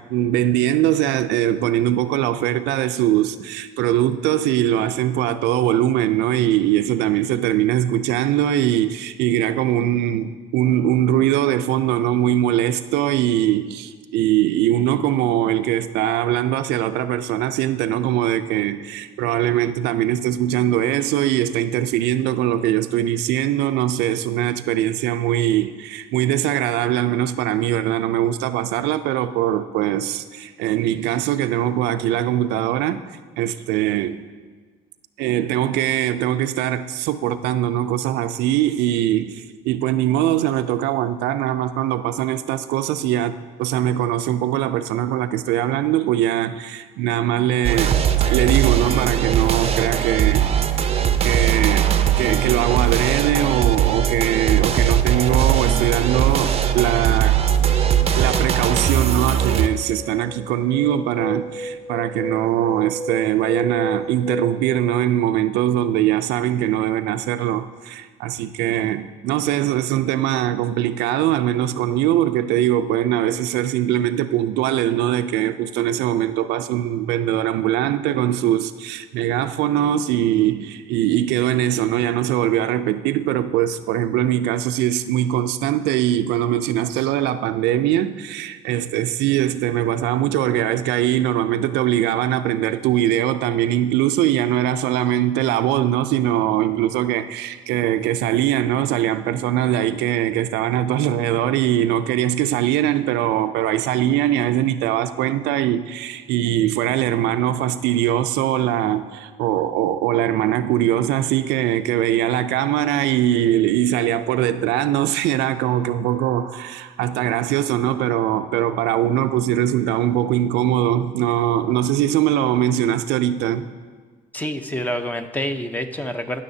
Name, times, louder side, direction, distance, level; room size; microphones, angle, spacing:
voice 1, 0.0-33.0 33.4-34.2 35.2-48.0 48.3-50.8 51.2-57.4 58.2-123.7, right 12 dB, 90° right, 0.4 m, -21 dB
sound 1, 47.6-59.7, right 9 dB, 35° right, 0.5 m, -19 dB
sound 2, 57.6-64.8, equal, 50° left, 1.9 m, -33 dB
voice 2, 124.3-126.4, equal, 10° left, 0.6 m, -27 dB
17.0 x 6.4 x 2.7 m
cardioid pair, 110°, 17 cm